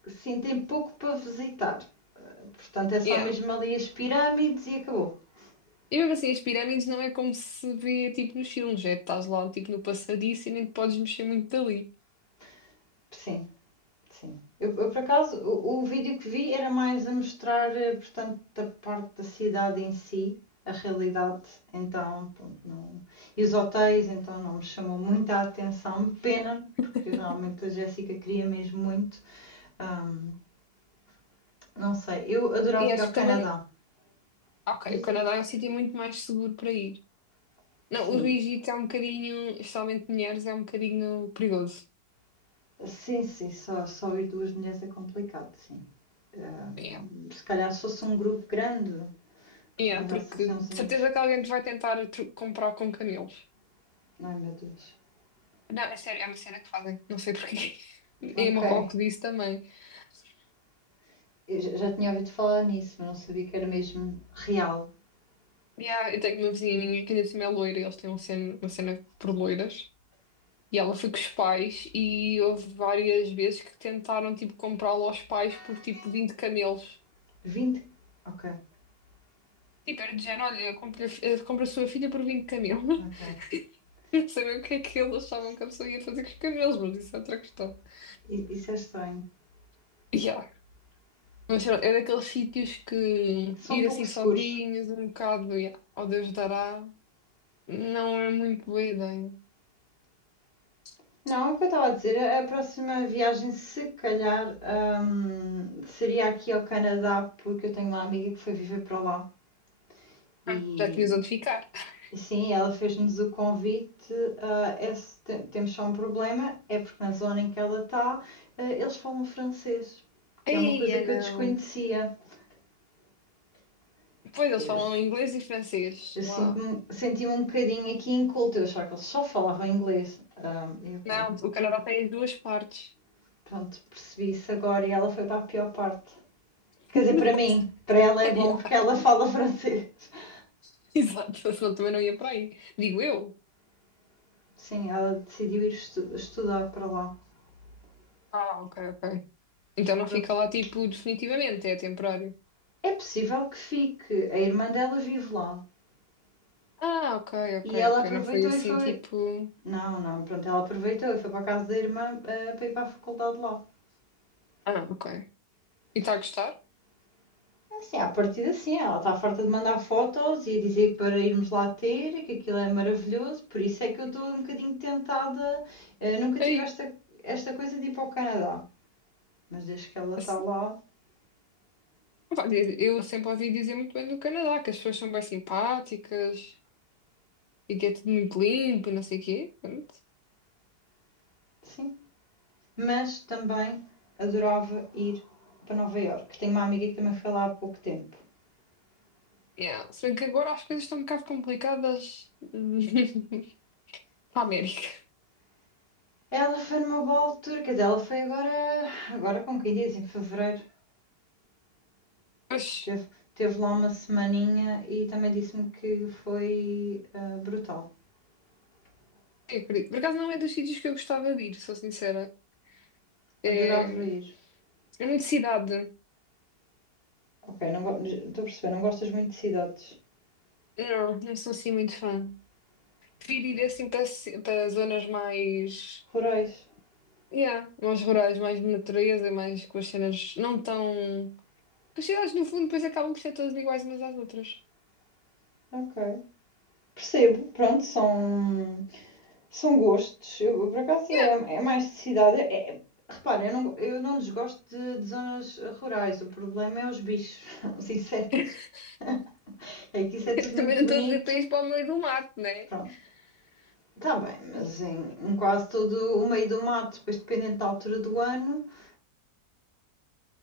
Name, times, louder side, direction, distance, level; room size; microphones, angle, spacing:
voice 1, 0.1-1.8 2.2-5.5 12.4-12.6 13.1-13.5 14.1-20.4 20.7-26.6 27.1-30.3 31.8-33.6 34.9-35.2 38.1-38.3 42.8-45.8 46.3-49.1 49.4-49.6 49.9-50.2 50.5-50.9 54.2-54.9 58.3-58.8 61.5-64.9 75.5-76.1 77.4-77.9 78.2-78.6 83.0-83.3 88.2-89.2 93.6-94.6 101.2-109.2 110.0-110.1 110.5-111.0 112.1-120.0 120.5-122.2 124.5-124.8 126.2-131.3 133.5-133.7 133.9-136.2 136.9-140.4 144.6-147.1 150.1-150.2 152.8-155.6 157.6-158.9 159.6-163.6 167.7-176.7 177.2-178.6 179.5-180.8 191.6-191.9 192.8-193.8 194.2-195.2 195.7-198.0 206.3-210.6 212.9-213.0 213.4-217.9 223.5-224.2 227.4-229.9 236.1-236.6 245.7-246.2 247.0-249.2 249.5-252.8 253.1-258.3 259.0-259.3 259.6-261.4 262.7-262.9 264.0-268.9, left 1 dB, 35° left, 2.6 m, -29 dB
voice 2, 5.9-11.9 26.5-26.7 26.9-27.2 32.8-33.4 34.7-37.0 37.9-41.8 46.8-47.0 49.8-53.4 55.7-60.0 65.8-69.9 70.7-77.0 79.9-83.6 84.1-88.2 90.1-90.5 91.5-96.9 97.7-99.4 110.5-112.1 120.5-121.5 124.3-126.5 131.0-132.9 136.9-137.2 138.4-138.6 140.6-143.3 148.3-149.2 149.8-152.3 156.8-159.5 164.7-165.3 165.9-166.5 176.4-176.6 180.2-180.3 182.3-186.5 187.7-189.8 199.6-202.3 202.5-203.5 204.3-205.0 212.5-212.9 219.5-222.3 223.4-224.1 225.0-225.9 230.8-232.4 233.3-236.0 237.3-241.3 242.0-244.6 251.1-251.3 258.3-259.0 260.2-263.0 264.6-264.7, left 7 dB, 85° left, 0.5 m, -29 dB
8.7 x 7.2 x 2.9 m
omnidirectional pair, 1.9 m